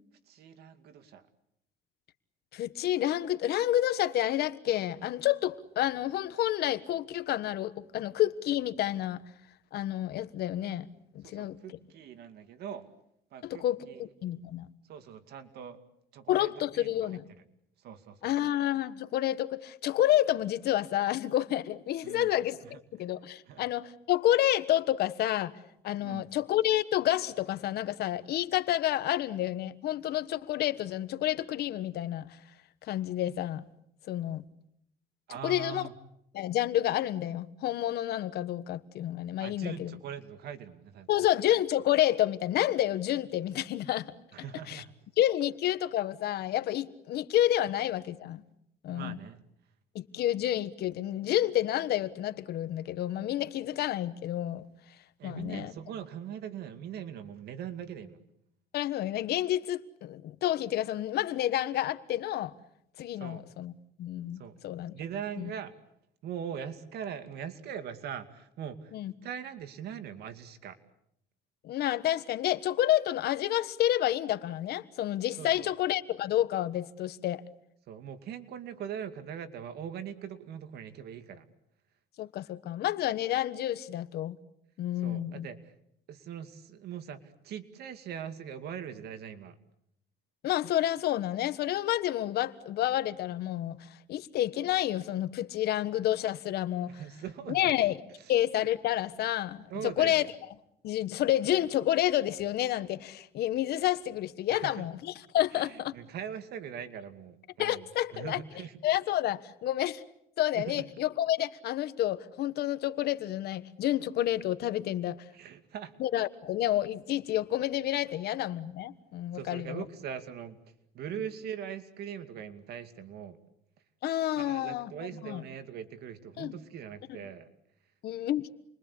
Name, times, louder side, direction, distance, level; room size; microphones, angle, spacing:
voice 1, 0.3-1.3 11.2-12.8 13.3-14.0 14.9-15.8 16.1-17.1 17.8-18.5 22.0-22.3 23.5-23.6 26.0-26.3 35.3-35.9 39.4-41.1 44.3-44.9 48.9-49.4 55.2-58.2 63.1-63.4 64.4-64.5 64.9-65.7 66.2-68.9 69.2-70.8 75.4-75.7 77.9-81.5 85.0-85.7 86.1-89.6 96.9-97.8 98.2-98.3 99.7-100.3 104.5-104.9 105.5-108.8 110.5-110.8 115.3-115.9 119.3-120.6 120.9-123.4 124.4-127.5, right 8 dB, 70° right, 2.5 m, -41 dB
voice 2, 2.5-9.2 9.7-10.9 11.1-11.6 13.4-14.7 16.3-17.3 18.2-25.6 25.8-32.3 32.9-33.6 34.1-34.4 35.4-35.8 36.3-40.0 41.1-44.1 44.7-44.8 45.2-48.4 48.8-49.2 49.9-54.6 55.2-55.7 58.7-62.5 63.0-63.7 64.0-64.9 65.4-65.5 68.9-69.1 71.6-77.4 82.2-84.4 84.8-85.5 90.4-96.9 97.5-98.0 98.3-100.2 100.8-105.9 107.6-108.4 108.8-110.0 110.4-115.2 116.0-119.8 124.0-125.4 126.4-126.6 127.1-127.2 128.0-128.5, left 13 dB, 70° left, 1.4 m, -29 dB
29.0 x 23.0 x 8.5 m
cardioid pair, 110°, 17 cm